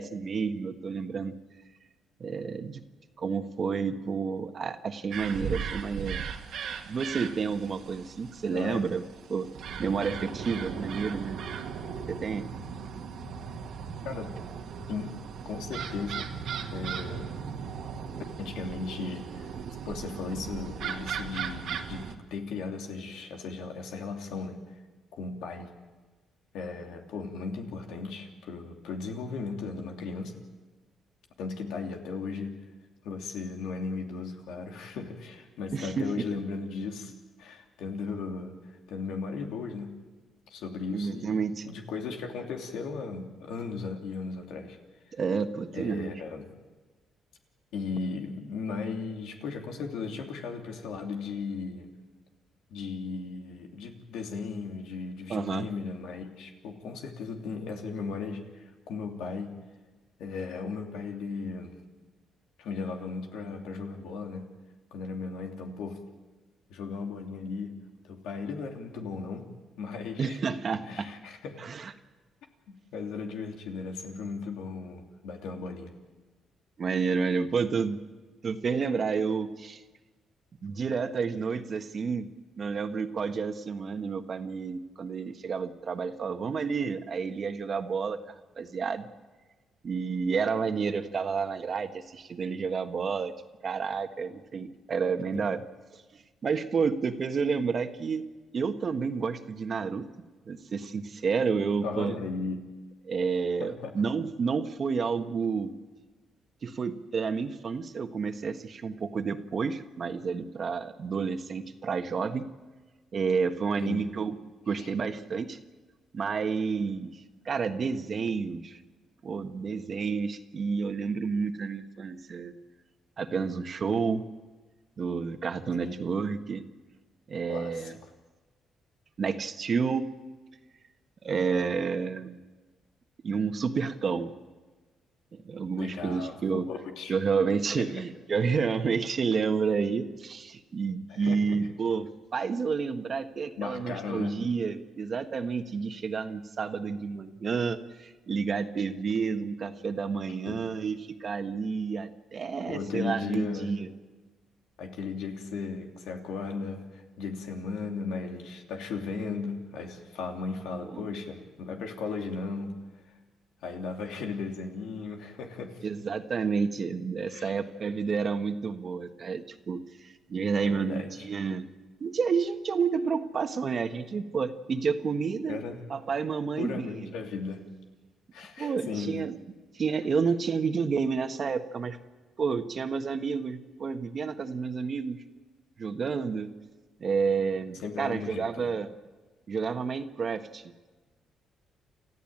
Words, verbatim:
mesmo, eu tô lembrando é, de, de como foi, pô, achei maneiro, achei maneiro. Você tem alguma coisa assim que você lembra? Pô, memória afetiva, maneiro, né? Você tem? Cara, sim, com certeza. É, antigamente, você falou isso, isso de, de ter criado essas, essas, essa relação, né, com o pai. É, pô, muito importante pro, pro desenvolvimento, né, de uma criança. Tanto que tá aí até hoje, você não é nenhum idoso, claro, mas tá até hoje lembrando disso, tendo, tendo memórias boas, né, sobre isso, exatamente, de coisas que aconteceram há anos e anos atrás. É, pô, tem. É, e, mas, poxa, com certeza, eu tinha puxado pra esse lado de, de, de desenho, de, de videogame, uhum, né, mas, pô, com certeza eu tenho essas memórias com meu pai. É, o meu pai, ele me levava muito pra, pra jogar bola, né, quando era menor, então, pô, jogar uma bolinha ali, teu pai, ele não era muito bom, não, mas, mas era divertido, era sempre muito bom bater uma bolinha. Maneiro, maneiro. Pô, tu, tu fez lembrar, eu, direto às noites, assim, não lembro qual dia da semana, meu pai me, quando ele chegava do trabalho, ele falava, vamos ali, aí ele ia jogar bola com a rapaziada. E era maneiro, eu ficava lá na grade assistindo ele jogar bola, tipo, caraca, enfim, era bem da hora. Mas, pô, tu fez eu lembrar que eu também gosto de Naruto, pra ser sincero, eu, pô, é, não, não foi algo que foi da minha infância, eu comecei a assistir um pouco depois, mas ali pra adolescente, pra jovem, é, foi um anime que eu gostei bastante, mas, cara, desenhos, Pô, desenhos que eu lembro muito da minha infância. Apenas um Show, do Cartoon Network, é, Next Two, é, e um Super Cão. Algumas Legal. coisas que eu, que eu, realmente, que eu realmente lembro aí. E que, pô, faz eu lembrar até aquela nostalgia, exatamente, de chegar num sábado de manhã, ligar a T V num café da manhã e ficar ali até, Pô, sei lá, meio-dia. Aquele dia que você, que você acorda, dia de semana, mas tá chovendo, aí fala, a mãe fala, poxa, não vai pra escola hoje não. Aí dava aquele desenhinho. Exatamente, nessa época a vida era muito boa, cara, tipo, de verdade, mano, não tinha, não tinha, a gente não tinha muita preocupação, né? A gente, pô, pedia comida, era papai e mamãe vinha. A vida. Pô, tinha, tinha, eu não tinha videogame nessa época, mas, pô, eu tinha meus amigos, pô, eu vivia na casa dos meus amigos, jogando, é, cara, jogava, jogava Minecraft.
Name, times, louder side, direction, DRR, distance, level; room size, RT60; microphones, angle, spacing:
voice 1, 0.0-1.3 2.2-2.8 3.2-6.2 6.9-9.0 9.3-9.5 9.8-11.4 12.1-12.5 35.7-36.1 40.9-41.7 45.1-46.1 55.3-55.6 70.2-71.1 71.6-71.9 76.8-78.0 78.4-79.8 80.6-88.2 88.6-89.1 89.8-93.3 93.6-95.6 96.4-98.3 98.5-100.1 100.5-102.2 103.0-105.7 106.6-112.4 113.1-114.4 114.7-115.6 116.1-117.1 117.4-118.8 119.2-122.6 123.2-124.2 125.0-126.6 127.3-128.0 129.2-130.1 131.2-132.4 133.2-134.3 135.3-136.7 137.1-153.9 160.9-161.1 165.8-171.6 172.0-175.6 175.9-177.1 178.6-179.4 179.7-182.0 182.4-185.2 185.8-186.5 187.0-188.9 189.5-190.6, right 5 dB, 45° right, 8 dB, 1.5 m, -30 dB
sound 1, 5.1-22.1, right 7 dB, 75° right, 1.9 m, -37 dB
voice 2, 8.5-8.8 14.0-14.3 14.9-15.2 15.4-16.3 16.7-17.4 18.4-19.5 19.8-24.6 25.1-25.7 26.5-30.4 31.4-32.6 33.0-37.1 37.4-39.9 40.5-41.4 41.7-44.8 45.7-46.5 47.7-51.9 52.7-59.5 60.2-61.7 62.6-64.5 64.9-66.0 66.7-67.7 68.1-69.5 69.8-70.4 70.9-71.6 72.9-75.9 101.8-102.6 103.6-103.9 113.8-114.1 114.8-114.9 125.8-125.9 127.5-127.9 135.8-137.2 137.8-137.9 141.1-141.6 143.6-144.4 150.4-150.5 152.7-153.7 154.8-162.7 163.6-165.8 167.3-167.5 170.6-171.3 175.5-175.8 176.6-177.6 178.3-179.2 187.8-188.7, left 4 dB, 85° left, 3 dB, 3.0 m, -36 dB
29.0 x 14.0 x 8.9 m, 1.3 s
cardioid pair, 90°, 0 cm